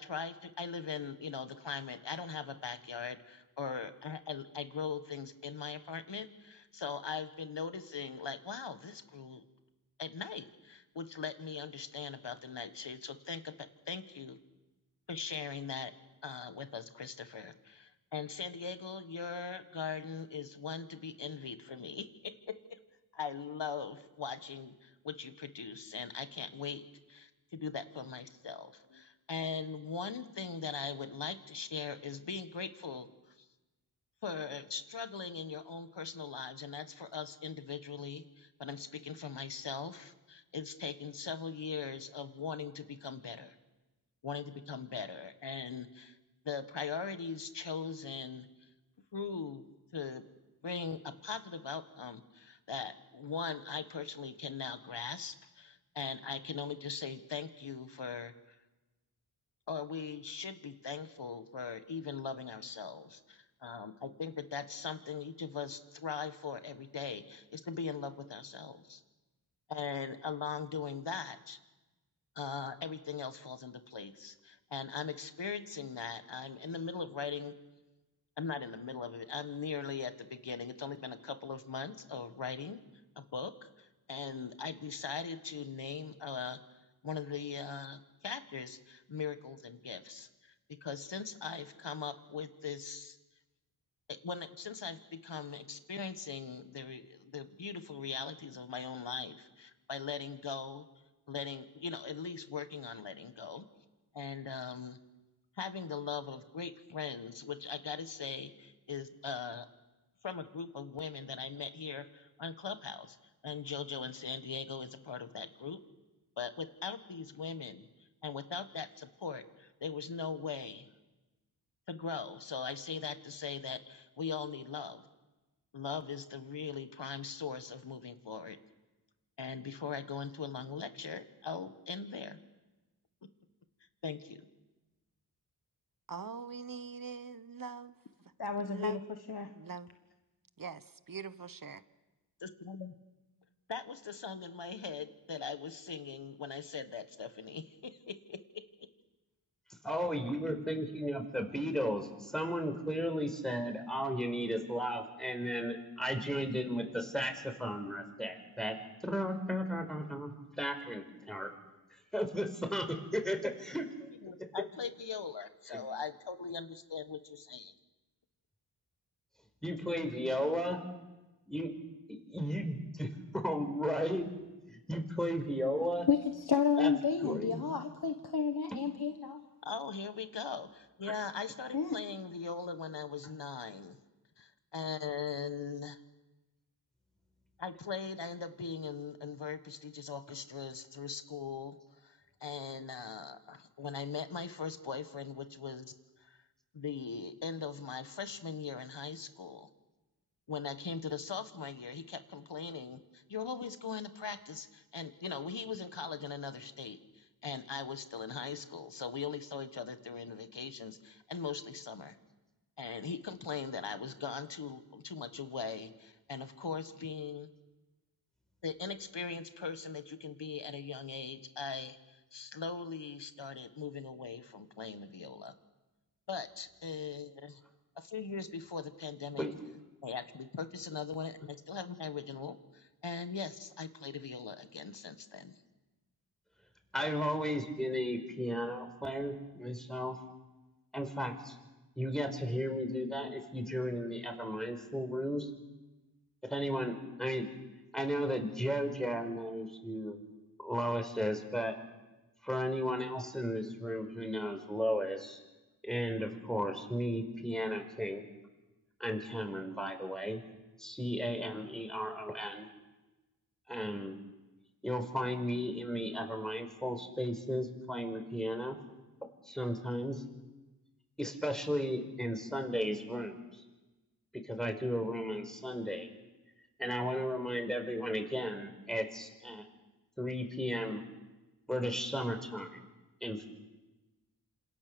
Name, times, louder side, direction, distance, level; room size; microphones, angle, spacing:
voice 1, 0.0-9.4 10.0-13.5 13.9-14.4 15.1-15.9 16.2-22.8 23.1-26.8 27.1-33.1 34.2-43.5 44.2-46.2 46.4-48.5 49.1-49.6 49.9-50.2 50.6-58.3 59.7-69.0 69.7-71.6 72.3-77.5 78.4-82.8 83.2-86.6 87.0-90.5 90.8-93.2 94.2-100.9 101.3-103.7 104.1-105.0 105.6-109.7 110.2-113.2 113.4-115.8 116.4-117.9 118.2-120.9 121.9-125.0 125.7-128.6 129.4-132.4 134.0-134.4 142.4-142.9 143.7-148.6 164.2-167.7 179.6-184.0 184.4-186.0 187.6-191.8 192.0-195.9 196.2-196.4 196.7-199.7 200.5-212.2 212.8-217.5 218.6-225.5 226.3-227.6 228.0-229.4 230.0-235.5 237.0-237.1, left 6 dB, 75° left, 1.6 m, -40 dB
voice 2, 136.1-137.9 138.6-139.0 139.5-139.9 140.6-141.8, right 5 dB, 50° right, 1.1 m, -43 dB
voice 3, 138.4-139.0 139.3-139.5 176.1-179.4 181.7-181.9, left 6 dB, 60° left, 1.5 m, -31 dB
voice 4, 149.8-158.8 159.0-161.5 162.1-163.9 165.7-165.8 169.6-170.8 171.5-171.7 172.1-174.3 174.7-176.1 176.8-176.9 177.2-177.6 178.7-178.8 229.4-229.5 236.9-240.2 240.9-241.6 242.0-245.5 246.4-247.5 247.9-250.2 250.6-251.7 252.4-255.4 255.8-258.3 259.0-260.4 260.8-262.7 263.7-264.2 264.8-268.8 269.4-270.2 271.2-273.4 274.4-276.1 276.8-279.6 280.2-281.0 281.7-282.8 283.2-283.4, equal, ahead, 5.3 m, -35 dB
27.0 x 27.0 x 7.0 m
cardioid pair, 50°, 43 cm